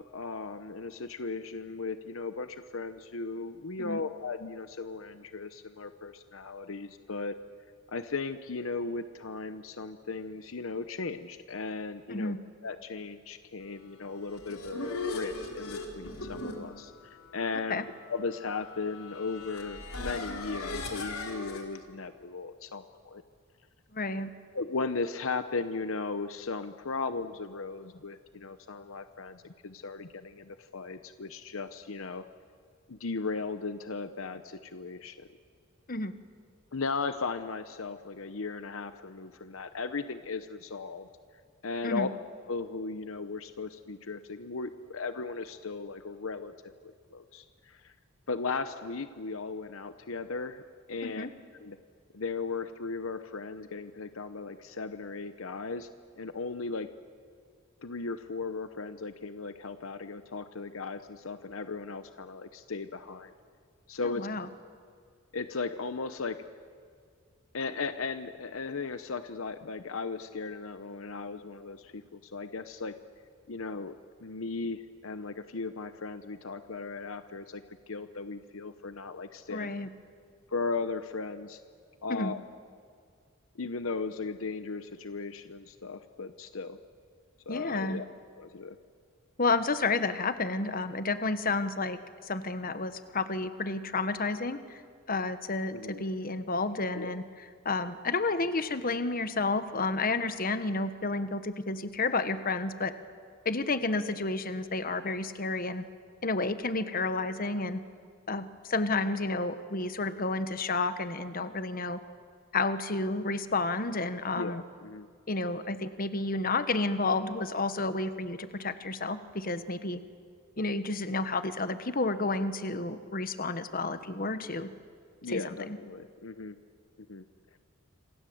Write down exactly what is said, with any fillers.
um, in a situation with, you know, a bunch of friends who we Mhm. all had, you know, similar interests, similar personalities, but I think, you know, with time, some things, you know, changed. And, you know, with Mhm. that change came, you know, a little bit of a rift in between some of us. And Okay. all this happened over many years, so we knew it was inevitable at some point. Right. But when this happened, you know, some problems arose with, you know, some of my friends and kids started getting into fights, which just, you know, derailed into a bad situation. Mhm. Now I find myself like a year and a half removed from that. Everything is resolved, and all Mhm. the people who, you know, were supposed to be drifting, we're everyone is still, like, relatively close. But last week, we all went out together, and Mhm. there were three of our friends getting picked on by, like, seven or eight guys, and only, like, three or four of our friends, like, came to, like, help out and go talk to the guys and stuff, and everyone else kinda, like, stayed behind. So Oh, it's wow. it's, like, almost like and and and the thing that sucks is I like, I was scared in that moment, and I was one of those people, so I guess, like, you know, me and, like, a few of my friends, we talked about it right after, it's, like, the guilt that we feel for not, like, staying Right. for our other friends, uh, Mhm. even though it was, like, a dangerous situation and stuff, but still. So, uh, yeah, Yeah. positive. Well, I'm so sorry that happened. Um, it definitely sounds like something that was probably pretty traumatizing uh, to to Mhm. be involved in, and um, I don't really think you should blame yourself. Um, I understand, you know, feeling guilty because you care about your friends, but I do think in those situations they are very scary and, in a way, can be paralyzing. And uh, sometimes, you know, we sort of go into shock and, and don't really know how to respond. And Yeah, um, mhm. you know, I think maybe you not getting involved was also a way for you to protect yourself because maybe, you know, you just didn't know how these other people were going to respond as well if you were to say Yeah, something. definitely. Mhm, mhm.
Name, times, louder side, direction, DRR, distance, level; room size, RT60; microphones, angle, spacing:
voice 1, 0.1-7.3 7.9-12.3 12.6-16.9 17.3-17.8 18.1-23.2 24.5-32.2 32.9-35.3 36.7-41.1 41.6-42.1 42.5-47.9 48.3-50.6 50.9-51.3 51.6-51.8 52.1-55.9 56.2-56.9 57.8-63.3 63.9-64.3 65.3-66.5 67.5-72.9 73.5-73.9 74.2-77.6 77.9-79.7 80.5-81.6 82.0-82.4 83.5-86.8 87.5-88.1 88.3-88.8 95.7-96.0 96.9-97.1 114.3-115.1 125.2-126.6 127.0-127.2, left 4 dB, 70° left, 10 dB, 0.9 m, -36 dB
sound 1, 14.1-21.6, left 2 dB, 90° left, 3.9 m, -39 dB
voice 2, 23.9-24.3 35.9-36.1 41.8-42.1 51.0-51.3 64.0-64.5 79.5-79.9 82.1-82.3 87.5-88.0 89.4-92.0 92.3-94.8 95.1-97.2 97.6-102.9 103.4-105.8 106.2-107.8 108.3-112.0 112.5-114.6 115.3-120.0 120.6-124.7 125.3-125.8, left 3 dB, 45° left, 11 dB, 1.3 m, -31 dB
27.5 x 26.5 x 7.9 m, 2.1 s
head